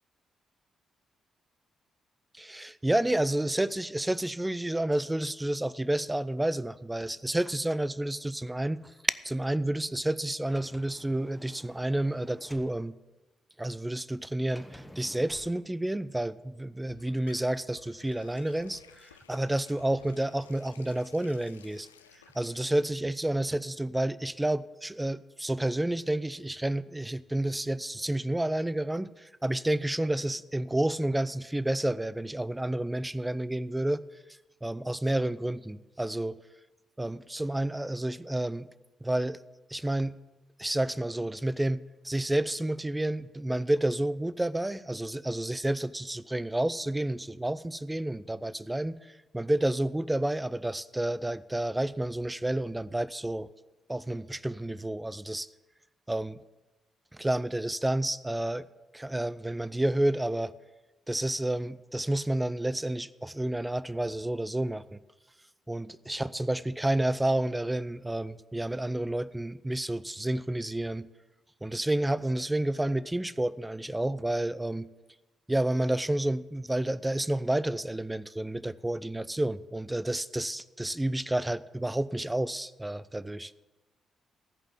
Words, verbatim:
Ja, ne, also es hört sich es hört sich wirklich so an, als würdest du das auf die beste Art und Weise machen, weil es es hört sich so an, als würdest du zum einen zum einen würdest es hört sich so an, als würdest du, äh, dich zum einen, äh, dazu, ähm also würdest du trainieren, dich selbst zu motivieren, weil w w wie du mir sagst, dass du viel alleine rennst, aber dass du auch mit der auch mit auch mit deiner Freundin rennen gehst. Also, das hört sich echt so an, als hättest du weil ich glaube, sch äh, so persönlich denke ich, ich renne ich bin bis jetzt so ziemlich nur alleine gerannt, aber ich denke schon, dass es im Großen und Ganzen viel besser wäre, wenn ich auch mit anderen Menschen rennen gehen würde, ähm, aus mehreren Gründen. Also, ähm, zum einen, a also ich ähm, weil ich meine, ich sage es mal so, das mit dem sich selbst zu motivieren, man wird da so gut dabei, also s also sich selbst dazu zu bringen, rauszugehen und zu laufen zu gehen und dabei zu bleiben. Man wird da so gut dabei, aber das da da da erreicht man so 'ne Schwelle und dann bleibt's so auf 'nem bestimmten Niveau. Also das, ähm klar mit der Distanz, äh, ka äh, wenn man die erhöht, aber das ist, ähm das muss man dann letztendlich auf irgendeine Art und Weise so oder so machen. Und ich habe zum Beispiel keine Erfahrung darin, ähm, ja, mit anderen Leuten mich so zu synchronisieren. Und deswegen habe und deswegen gefallen mir Teamsporten eigentlich auch, weil, ähm ja, weil man da schon so weil da da ist noch 'n weiteres Element drin mit der Koordination. Und, äh, das das das übe ich grad halt überhaupt nicht aus, äh, dadurch.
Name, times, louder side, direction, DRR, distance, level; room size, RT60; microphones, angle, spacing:
voice 1, 2.3-8.9 9.2-12.9 13.6-21.9 22.3-34.0 34.6-36.4 37.0-38.7 39.0-39.4 39.7-40.2 40.6-53.5 53.9-55.5 56.1-56.4 57.1-58.7 58.9-60.5 61.1-65.0 65.7-71.1 71.6-74.9 75.5-83.5, right 1 dB, 10° right, 17 dB, 0.5 m, -30 dB
Sliding door, 10.5-12.7 14.5-15.5, left 1 dB, 5° left, 1.2 m, -51 dB
sound 1, 16.5-22.8, left 9 dB, 85° left, 0.3 m, -57 dB
15.0 x 5.4 x 7.5 m, 1.1 s
figure-of-eight pair, 40°, 0 cm